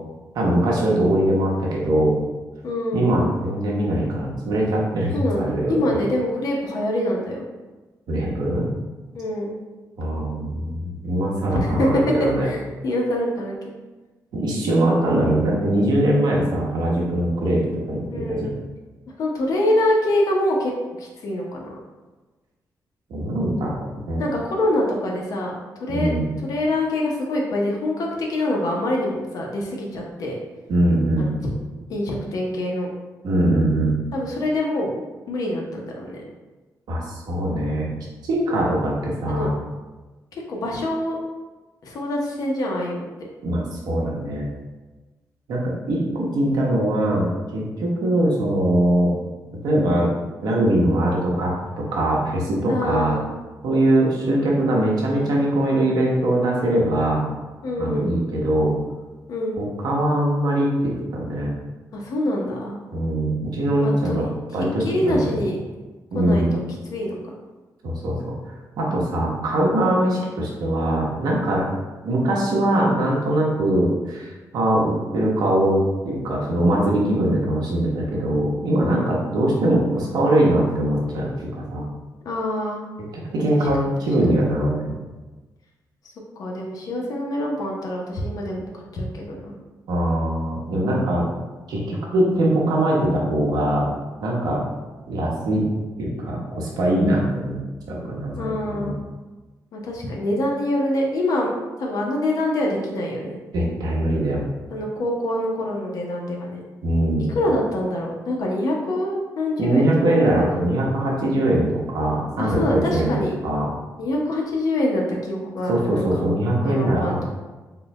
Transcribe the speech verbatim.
あ、昔はどこにでもあったけど、今は全然見ないかな。潰れちゃってる説あるよ。今ね、でもクレープ流行りなんだよ。クレープうん。ああ、今更かなけどね。今更かなけど。一瞬あったのよ。だってにじゅうねんまえはさ、原宿のクレープとか言ってたじゃん。うん。そのトレーラー系がもう結構きついのかな。なんだろうね。なんかコロナとかでさ、トレ、うん、トレーラー系がすごいいっぱいで、本格的なのがあまりにもさ、出すぎちゃって、うんうん、飲食店系の。うんうんうん。多分それでもう無理になったんだろうね。あ、そうね。キッチンカーとかってさ、結構場所を争奪戦じゃん、ああいうのって。まあそうだね。なんか一個聞いたのは、結局、その、例えばラグビーのワールドカップとか、フェスとか、ああ、そういう集客がめちゃめちゃ見込めるイベントを出せれば、あの、うん、いいけど、うん。他はあんまりって言ってたね。あ、そうなんだ。うん、うちのおまあ、とり、兄ちゃんがバひっきりイトしてたの。なしに来ないうん、ときついのか。そうそうそう。あとさ、買う側の意識としては、なんか、昔はなんとなく、ああ、売ってる買おうっていうか、そのお祭り気分で楽しんでたけど、今なんかどうしてもコスパ悪いなって思っちゃうっていうかさ、ああ、積極的に買う確かに気分にはならないの。そっか、でも幸せのメロンパンあったら私今でも買っちゃうけどな。ああ、でもなんか、結局店舗構えてた方が、なんか安いっていうか、コスパいいなって思っちゃうかな、最近は。うん。まあ確かに値段によるね。今、多分あの値段ではできないよね。絶対無理だよ。あの高校の頃の値段ではね。うん。いくらだったんだろう。なんかにひゃく何十円200とか円台だとにひゃくはちじゅうえんとかあ、そうだ、さんびゃくはちじゅうえん確かに。とか、にひゃくはちじゅうえんだった記憶がある。そうそうなんか、そうそう、にひゃくえんメロンパンと台はか。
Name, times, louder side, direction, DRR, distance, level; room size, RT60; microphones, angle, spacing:
voice 1, 0.3-2.2 2.9-6.0 8.1-8.7 10.0-12.5 14.3-18.5 23.1-24.2 25.9-26.2 30.7-31.3 33.2-34.0 36.9-37.9 38.3-39.5 43.4-44.5 45.5-49.1 49.6-50.1 50.4-53.1 53.6-57.2 57.8-58.7 59.6-61.5 62.9-64.3 64.5-65.4 66.1-66.5 67.8-68.3 68.8-71.7 72.0-81.9 83.1-84.9 89.9-91.3 91.7-93.9 94.2-94.6 95.1-95.7 96.0-97.6 97.9-98.9 103.5-104.4 106.8-107.3 109.6-113.1 113.4-113.7 115.7-117.2, right 1 dB, 90° right, -3 dB, 1.0 m, -22 dB
voice 2, 2.6-3.1 5.1-7.4 9.1-9.6 11.6-11.9 12.4-13.5 18.1-18.5 19.2-20.7 21.0-21.8 24.2-25.5 25.8-26.1 26.4-30.4 31.2-31.3 31.9-32.9 34.1-34.9 35.3-36.2 39.3-39.5 40.3-41.2 41.8-43.1 52.7-53.3 57.6-58.1 59.3-59.6 61.9-62.8 63.8-64.3 64.8-65.6 66.1-66.6 66.9-67.2 78.9-79.1 82.2-82.8 83.8-83.9 84.3-84.4 86.4-89.5 98.3-99.0 99.7-101.5 101.8-103.4 104.7-106.6 107.3-110.2 110.4-110.6 112.4-113.3 114.0-116.2 116.6-117.2, left 1 dB, 65° left, -1 dB, 0.8 m, -25 dB
3.8 x 2.3 x 4.0 m, 1.2 s
wide cardioid pair, 155°, 7 cm